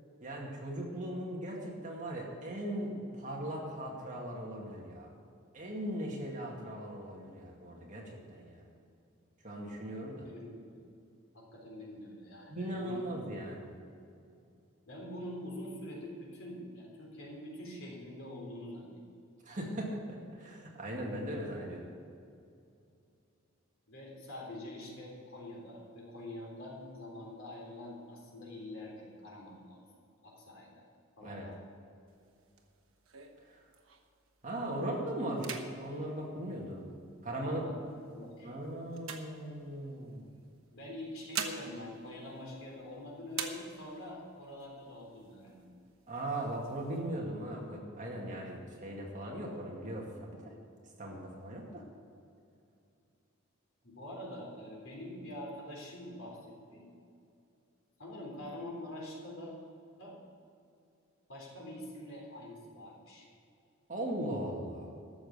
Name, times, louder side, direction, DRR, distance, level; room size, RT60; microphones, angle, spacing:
voice 1, 0.2-5.1 5.5-8.7 9.4-10.3 12.5-13.7 19.4-21.8 31.2-31.5 33.5-33.6 34.4-36.9 37.2-37.7 38.4-40.3 46.1-50.5 51.0-51.8 63.9-64.9, right 1 dB, 35° right, -2 dB, 2.1 m, -39 dB
voice 2, 10.2-10.8 11.3-13.1 14.9-19.0 23.9-29.8 30.2-30.8 31.2-31.5 37.4-38.5 40.7-45.7 53.8-56.9 58.0-59.5 60.0-60.2 61.3-63.3, left 1 dB, 70° left, -2 dB, 3.7 m, -45 dB
rubber band, 32.1-34.3 34.7-35.0 35.3-37.2 37.9-40.0 40.9-43.0 43.3-44.2 44.6-44.7 45.0-45.6 46.1-47.0, right 7 dB, 70° right, 1.1 m, -44 dB
12.5 x 7.1 x 8.1 m, 2.5 s
head